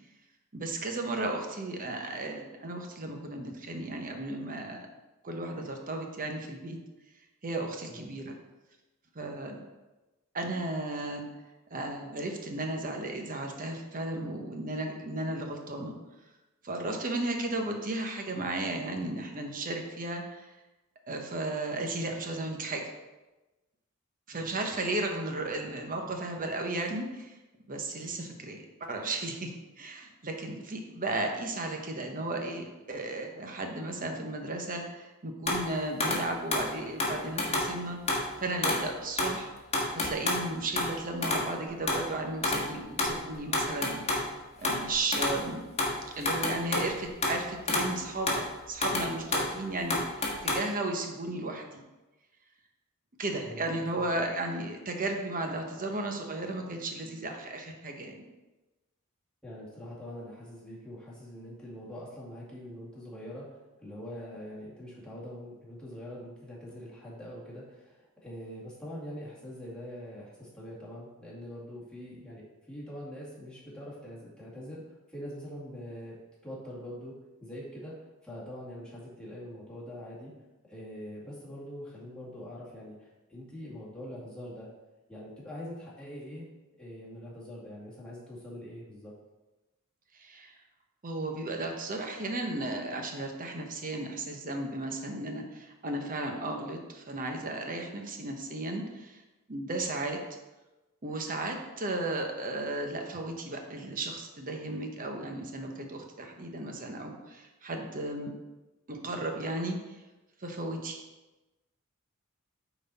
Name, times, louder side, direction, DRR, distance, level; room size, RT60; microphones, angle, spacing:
voice 1, 0.5-4.9 5.2-6.8 7.4-8.3 9.1-9.6 10.3-11.3 11.7-15.9 16.6-20.5 21.1-22.9 24.3-27.3 27.7-39.5 39.9-44.0 44.6-45.6 46.2-51.8 53.2-58.3 90.1-90.6 91.0-99.2 99.5-100.2 101.0-108.3 108.9-109.8 110.4-111.0, right 2 dB, 40° right, 3 dB, 1.0 m, -35 dB
sound 1, 35.5-35.7 36.0-36.3 36.5-36.7 37.0-37.7 38.1-38.3 38.6-38.9 39.2-39.4 39.7-40.5 40.8-41.0 41.2-41.5 41.9-42.1 42.4-42.7 43.0-44.3 44.6-45.4 45.8-47.4 47.7-48.0 48.3-48.5 48.8-49.5 49.9-50.5, left 2 dB, 30° left, 1.3 m, -29 dB
voice 2, 59.4-63.5 63.8-76.2 76.4-78.0 78.2-80.3 80.7-84.7 85.1-86.5 86.8-89.1, equal, 5° left, -7 dB, 2.0 m, -43 dB
9.1 x 4.1 x 4.1 m, 1.1 s
head